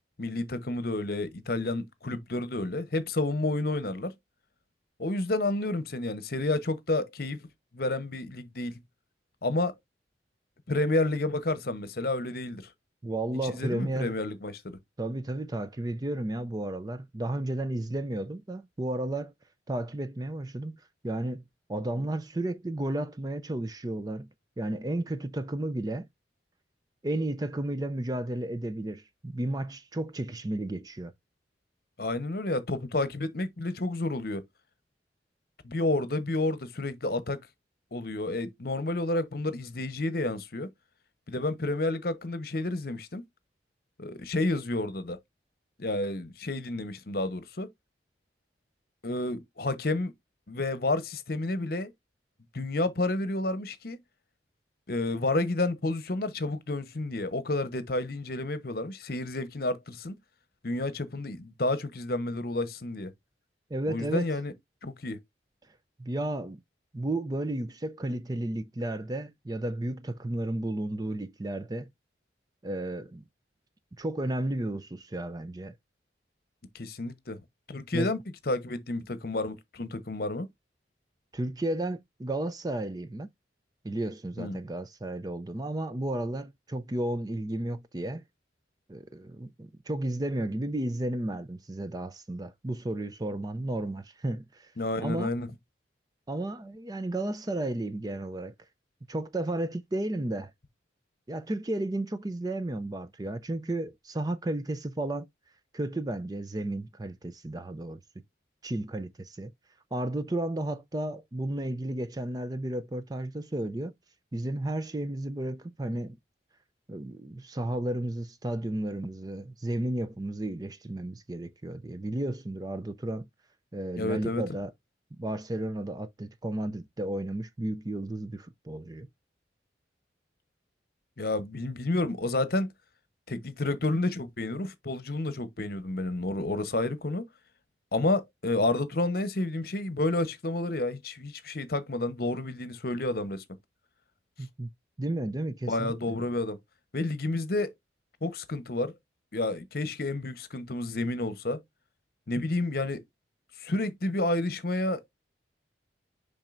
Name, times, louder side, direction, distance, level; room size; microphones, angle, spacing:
voice 1, 0.2-4.1 5.0-7.5 7.7-8.8 9.4-9.7 10.7-12.6 13.4-14.8 32.0-34.4 35.6-37.4 37.9-40.7 41.3-43.2 44.0-45.2 45.8-47.7 49.0-50.1 50.5-51.9 52.5-54.0 54.9-60.1 60.6-63.1 63.9-64.5 64.8-65.2 76.7-77.4 77.7-78.2 78.5-80.5 84.4-84.6 94.8-95.5 123.9-124.4 131.2-132.7 133.3-137.2 137.9-143.4 145.7-146.6 146.9-147.7 148.2-148.9 149.3-151.6 152.3-153.0 153.6-155.1, left 2 dB, 55° left, 1.0 m, -30 dB
voice 2, 13.0-14.1 15.0-19.3 19.7-20.8 21.0-21.4 21.7-24.3 24.6-26.1 27.0-31.1 63.7-64.3 66.0-66.6 66.9-71.9 72.6-73.2 74.0-75.7 77.9-78.1 81.3-83.3 83.8-88.2 88.9-94.7 95.0-95.3 96.3-98.5 99.1-100.5 101.3-105.3 105.7-108.0 108.6-109.5 109.9-113.9 114.3-116.2 116.9-123.3 123.7-124.7 125.2-129.1 144.4-144.7 145.0-145.9, right 1 dB, 20° right, 0.5 m, -33 dB
7.3 x 5.4 x 2.5 m
head